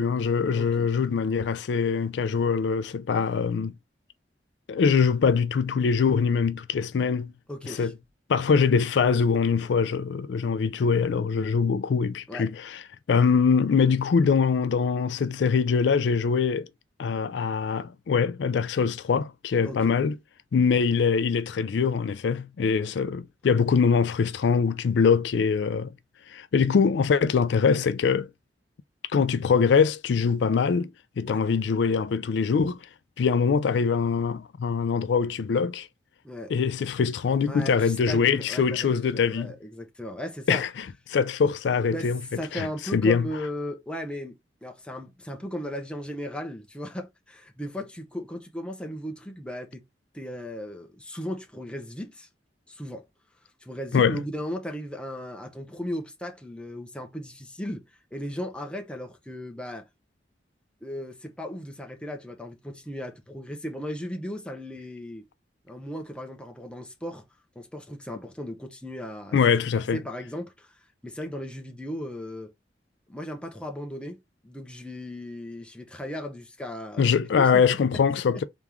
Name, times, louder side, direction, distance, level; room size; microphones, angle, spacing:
voice 1, 0.0-3.7 4.7-7.3 7.6-7.9 8.3-12.8 13.1-16.7 17.0-20.2 20.5-25.9 26.3-28.3 29.1-30.9 31.2-32.8 33.2-35.9 36.5-39.5 40.5-42.2 42.5-43.3 53.9-54.2 69.3-70.0 77.0-78.4, left 5 dB, 70° left, 0.4 m, -23 dB
voice 2, 0.6-0.9 7.5-7.9 12.3-12.5 19.6-20.0 22.8-22.9 31.2-31.4 36.2-36.5 37.5-40.6 41.9-42.1 42.4-49.9 50.1-52.3 52.7-53.0 53.6-57.8 58.1-59.9 60.8-65.3 65.7-67.3 67.5-69.4 69.8-70.7 71.0-72.5 73.1-74.2 74.4-77.1 77.4-77.5 77.9-78.0, equal, 5° left, 0.8 m, -36 dB
3.5 x 3.0 x 3.4 m
head